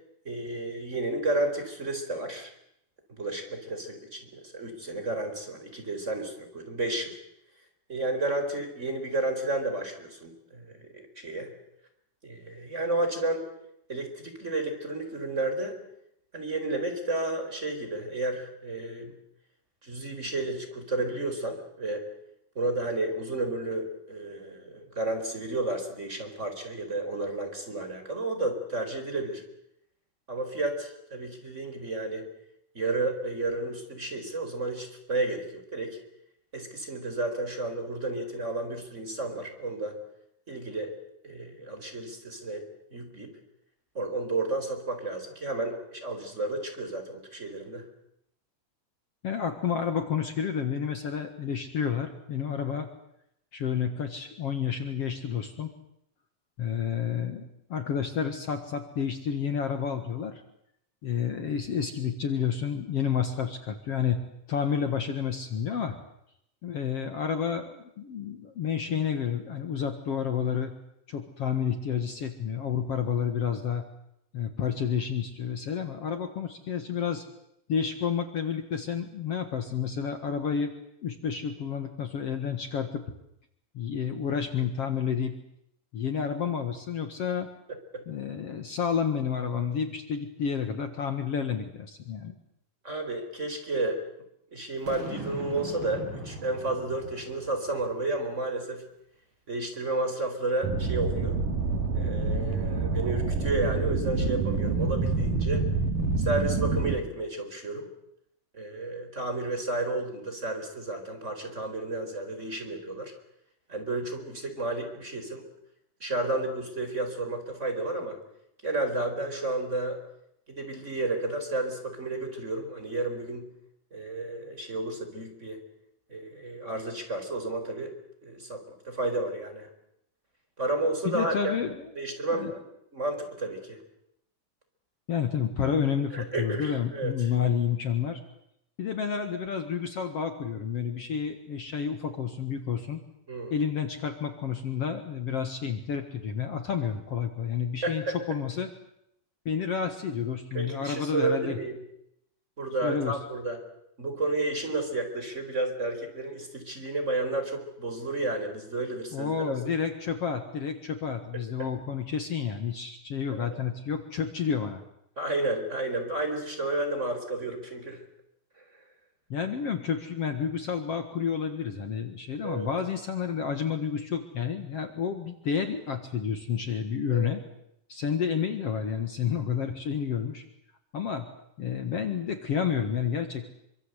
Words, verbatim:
e, yenenin garanti süresi de var. Bulaşık makinesi için mesela üç sene garantisi var. iki de sen üstüne koydun beş yıl. E, yani garanti, yeni bir garantiden de başlıyorsun e, şeye. E, yani o açıdan elektrikli ve elektronik ürünlerde hani yenilemek daha şey gibi, eğer e, cüzi bir şeyle kurtarabiliyorsan ve buna da hani uzun ömürlü e, garantisi veriyorlarsa değişen parça ya da onarılan kısımla alakalı, o da tercih edilebilir. Ama fiyat tabii ki dediğin gibi yani yarı ve yarının üstü bir şeyse o zaman hiç tutmaya gerek yok. Direkt eskisini de zaten şu anda burada niyetini alan bir sürü insan var. Onu da ilgili e, alışveriş sitesine yükleyip onu da oradan satmak lazım ki hemen alıcılar da çıkıyor zaten o tip şeylerinde. E, aklıma araba konusu geliyor da beni mesela eleştiriyorlar. Benim araba şöyle kaç on yaşını geçti dostum. Ee, arkadaşlar sat sat değiştir yeni araba al diyorlar. Ee, eskidikçe biliyorsun yeni masraf çıkartıyor. Yani tamirle baş edemezsin diyor ama e, araba menşeine göre yani Uzak Doğu arabaları çok tamir ihtiyacı hissetmiyor. Avrupa arabaları biraz daha e, parça değişimi istiyor vesaire ama araba konusu gerçi biraz değişik olmakla birlikte sen ne yaparsın? Mesela arabayı üç beş yıl kullandıktan sonra elden çıkartıp e, uğraşmayayım tamirle deyip yeni araba mı alırsın yoksa e, sağlam benim arabam deyip işte gittiği yere kadar tamirlerle mi gidersin yani? Abi keşke şey maddi durumum olsa da üç en fazla dört yaşında satsam arabayı ama maalesef değiştirme masrafları şey oluyor. E, beni ürkütüyor yani, o yüzden şey yapamıyorum. Olabildiğince servis bakımıyla gitmeye çalışıyorum. E, tamir vesaire olduğunda serviste zaten parça tamirinden ziyade değişim yapıyorlar. Yani böyle çok yüksek maliyetli bir şeyse dışarıdan da bir ustaya fiyat sormakta fayda var ama genelde abi ben şu anda gidebildiği yere kadar servis bakımıyla götürüyorum. Hani yarın bir gün e, şey olursa, büyük bir e, arıza çıkarsa o zaman tabii e, satmakta fayda var yani. Param olsa bir daha de tabii, değiştirmem de mantıklı tabii ki. Yani tabii para önemli faktör oluyor yani evet. Mali imkanlar. Bir de ben herhalde biraz duygusal bağ kuruyorum. Böyle bir şeyi, eşyayı ufak olsun, büyük olsun hmm. elimden çıkartmak konusunda biraz şeyim, tereddüt ediyorum. Yani atamıyorum kolay kolay. Yani bir şeyin çok olması beni rahatsız ediyor dostum. Yani arabada da herhalde. Burada, tam olsun. Burada. Bu konuya eşin nasıl yaklaşıyor? Biraz erkeklerin istifçiliğine bayanlar çok bozulur yani. Bizde öyledir. Oo, direkt çöpe at, direkt çöpe at. Bizde o konu kesin yani. Hiç şey yok, alternatif yok. Çöpçü diyor bana. Aynen, aynen. Aynı suçlamaya ben de maruz kalıyorum çünkü. Yani bilmiyorum, çöpçülük yani duygusal bağ kuruyor olabiliriz hani şeyde ama evet. Bazı insanların da acıma duygusu yok yani, yani o bir değer atfediyorsun şeye, bir ürüne. Sende emeği de var yani, senin o kadar şeyini görmüş. Ama e, ben de kıyamıyorum yani gerçek.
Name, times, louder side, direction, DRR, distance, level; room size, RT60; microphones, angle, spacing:
voice 1, 0.2-2.5 3.1-7.2 7.9-11.5 12.2-13.4 13.9-15.8 16.3-19.1 19.8-22.1 22.5-29.4 30.3-32.2 32.7-36.0 36.5-40.0 40.5-40.9 41.2-42.6 42.9-43.3 43.9-47.9 87.7-88.0 92.8-94.0 94.5-98.8 99.5-101.4 101.9-105.6 106.2-107.9 108.5-113.1 113.7-115.4 116.0-118.2 118.6-120.0 120.5-123.5 123.9-125.6 126.1-127.9 128.2-129.7 130.6-131.5 132.0-133.8 136.1-137.3 143.3-143.5 147.8-148.2 150.5-151.8 152.6-153.6 154.0-159.6 163.3-163.5 165.2-168.0 172.4-172.7 177.1-177.3, right 2 dB, 20° right, 6 dB, 4.5 m, -32 dB
voice 2, 49.2-52.9 53.5-55.7 56.6-60.4 61.0-64.2 64.5-66.0 66.6-70.7 71.1-73.8 74.3-77.2 77.7-80.7 81.0-83.0 83.7-85.3 85.9-87.5 88.1-92.4 131.1-131.9 132.3-132.5 135.1-138.2 138.8-143.0 143.5-148.7 149.5-151.6 152.8-153.2 159.1-164.8 169.3-177.4 177.9-180.4 180.9-181.3 181.6-183.5, left 7 dB, 55° left, 7 dB, 2.5 m, -30 dB
Boom, 94.9-98.2, right 1 dB, 40° right, 7.2 m, -40 dB
sound 1, 100.6-106.9, right 4 dB, 85° right, 4.3 m, -27 dB
26.5 x 25.0 x 8.1 m, 0.77 s
omnidirectional pair, 3.6 m